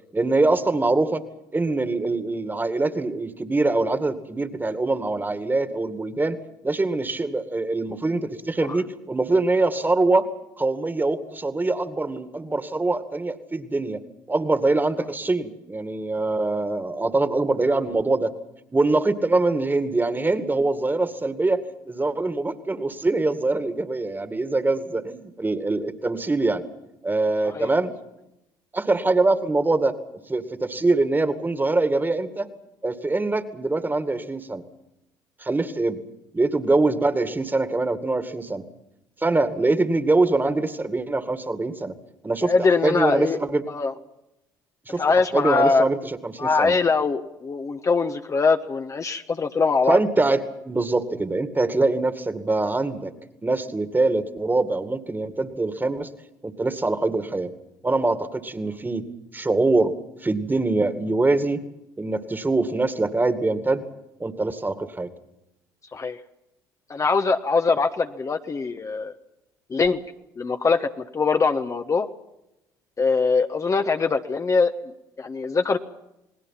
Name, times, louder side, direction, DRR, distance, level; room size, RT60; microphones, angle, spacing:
voice 1, 0.1-1.2 1.5-6.4 6.6-10.3 10.6-14.0 14.3-18.3 18.7-26.6 27.0-27.9 28.7-30.0 30.3-32.5 32.8-34.6 35.4-36.0 36.3-38.6 39.2-41.9 42.2-43.6 44.9-46.7 49.9-53.1 53.4-56.1 56.4-57.5 57.8-59.0 59.3-59.9 60.2-61.6 62.0-63.8 64.2-65.1, right 2 dB, 20° right, 10 dB, 2.2 m, -23 dB
voice 2, 42.4-43.4 43.7-43.9 45.0-45.8 46.4-50.0 65.9-66.2 66.9-69.1 69.7-70.0 70.4-72.1 73.0-75.8, left 4 dB, 30° left, 6 dB, 1.3 m, -22 dB
29.0 x 19.5 x 5.9 m, 0.88 s
hypercardioid pair, 60°, 10 cm